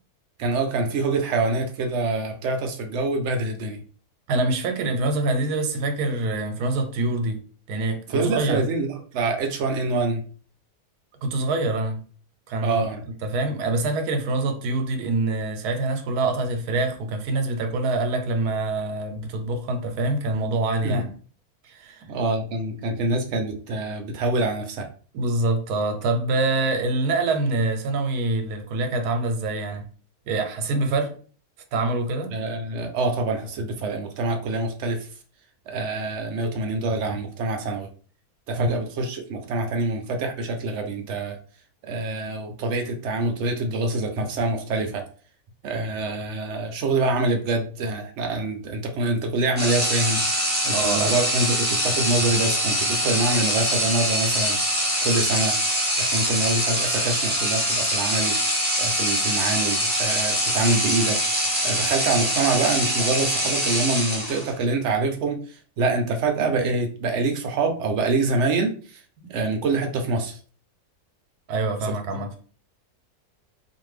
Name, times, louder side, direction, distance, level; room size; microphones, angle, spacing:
voice 1, 0.4-3.8 8.1-10.2 12.6-13.0 20.8-21.0 22.1-24.9 32.3-35.1 35.7-37.9 38.5-41.4 41.8-45.0 45.6-50.3 50.6-54.6 55.0-55.5 56.0-58.4 58.8-61.2 61.6-69.0 69.3-70.4 71.8-71.9, right 3 dB, 60° right, 0.8 m, -25 dB
voice 2, 4.3-7.4 7.7-8.6 11.2-12.0 12.5-12.8 13.2-21.1 21.7-22.1 25.1-29.8 30.3-31.1 31.7-32.4 38.6-38.7 50.7-51.2 69.2-69.3 71.5-72.3, right 2 dB, 85° right, 1.2 m, -25 dB
sound 1, 49.6-64.6, equal, 10° right, 0.6 m, -24 dB
2.6 x 2.5 x 3.2 m
omnidirectional pair, 1.6 m